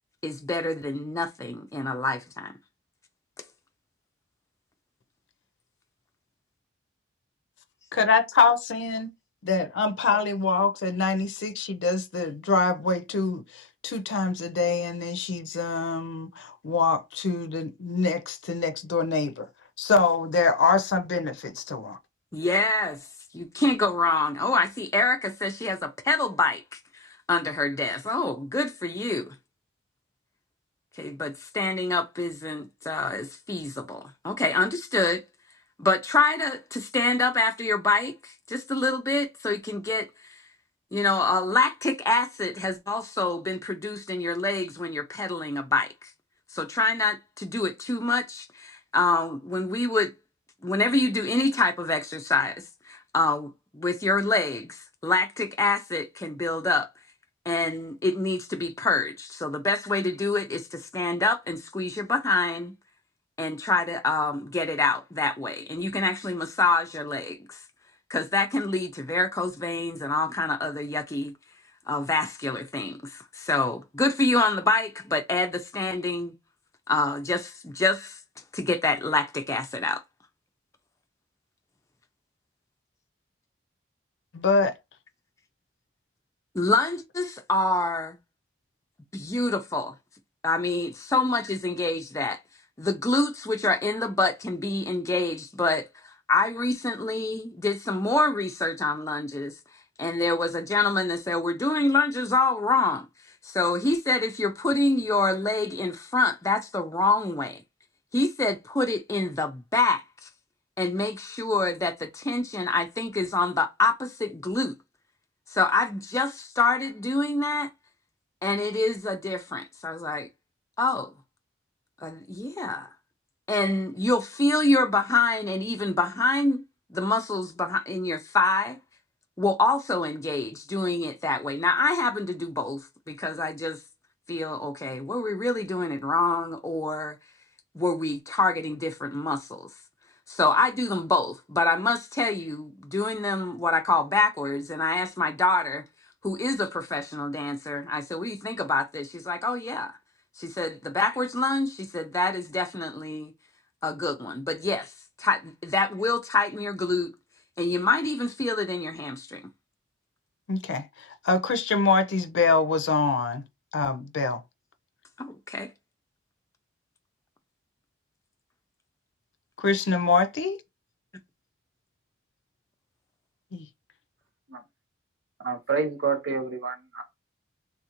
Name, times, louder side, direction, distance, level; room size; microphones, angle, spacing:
voice 1, 0.2-2.5 22.3-23.0 23.3-29.3 31.0-35.2 35.8-40.1 40.9-46.1 46.5-50.1 50.6-56.9 57.5-62.7 63.4-67.6 68.1-71.3 71.9-76.3 76.9-78.2 78.5-80.0 86.5-88.2 89.1-89.9 90.4-92.4 92.8-95.8 96.3-99.5 100.0-103.1 103.4-107.6 108.1-110.0 110.8-114.7 115.5-117.7 118.4-120.3 120.8-121.1 122.0-122.9 123.5-126.6 126.9-128.8 129.4-132.8 133.1-133.8 134.3-137.2 137.7-139.7 140.3-145.8 146.2-149.9 150.4-153.3 153.8-154.9 155.2-157.1 157.6-159.4 165.2-165.7, left 3 dB, 15° left, 0.4 m, -26 dB
voice 2, 7.9-9.1 9.4-19.5 19.8-22.0 84.3-84.7 160.5-163.4 163.7-164.4 169.6-170.6 173.5-173.6, left 4 dB, 85° left, 0.4 m, -24 dB
voice 3, 175.4-177.0, right 5 dB, 90° right, 0.8 m, -28 dB
3.5 x 2.4 x 2.8 m
head